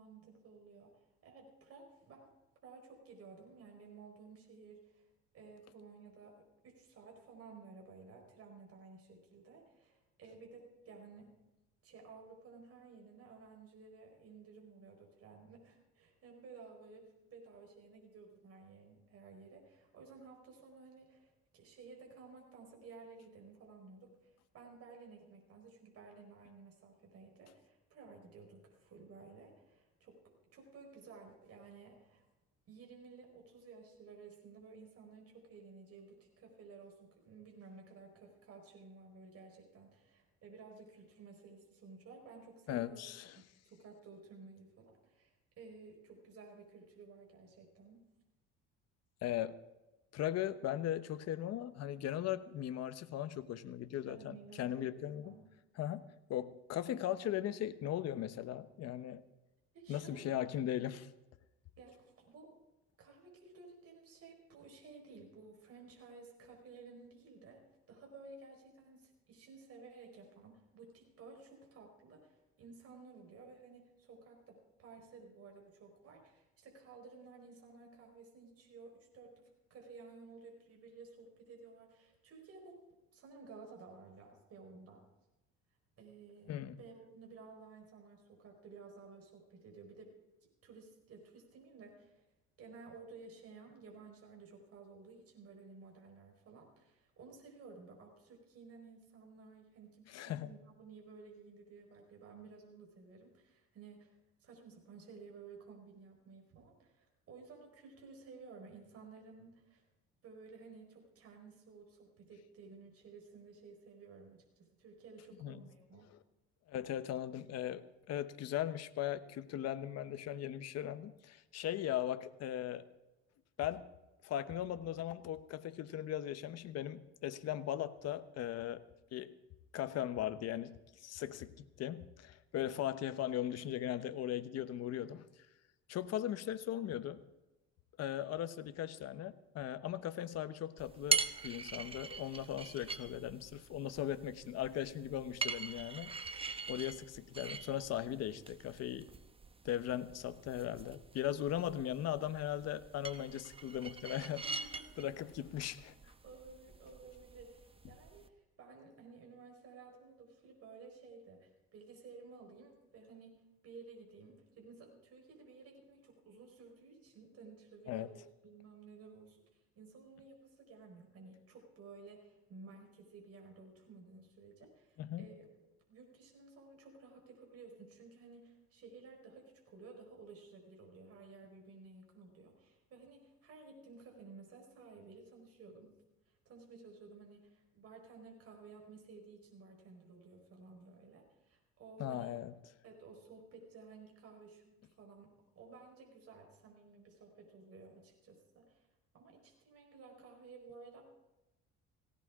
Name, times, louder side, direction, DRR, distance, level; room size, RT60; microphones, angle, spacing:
voice 1, 0.0-2.3 2.6-5.0 5.3-11.4 11.8-30.2 30.5-32.2 32.7-43.0 43.3-48.0 54.1-55.5 59.7-60.4 61.8-62.6 63.0-82.8 83.1-85.0 86.0-90.1 90.6-92.2 92.6-104.1 104.4-109.8 110.2-116.1 154.4-154.8 156.2-175.5 175.9-185.9 186.4-192.3 192.8-198.9 199.1-201.0, right 4 dB, 55° right, 1 dB, 4.8 m, -55 dB
voice 2, 42.7-43.4 49.2-49.6 50.1-55.3 55.8-56.0 56.3-59.2 59.9-61.1 86.5-86.8 100.1-100.5 115.4-115.6 116.7-122.9 123.6-123.8 124.2-128.8 129.1-129.3 129.7-130.8 131.0-135.2 135.9-137.2 138.0-146.1 146.7-149.1 149.6-154.4 155.0-155.9 167.9-168.1 175.0-175.3 192.0-192.5, left 11 dB, 60° left, 12 dB, 1.1 m, -38 dB
sound 1, 140.8-158.3, right 4 dB, 20° right, 1.0 m, -43 dB
18.0 x 18.0 x 3.7 m, 1.0 s
cardioid pair, 100°, 29 cm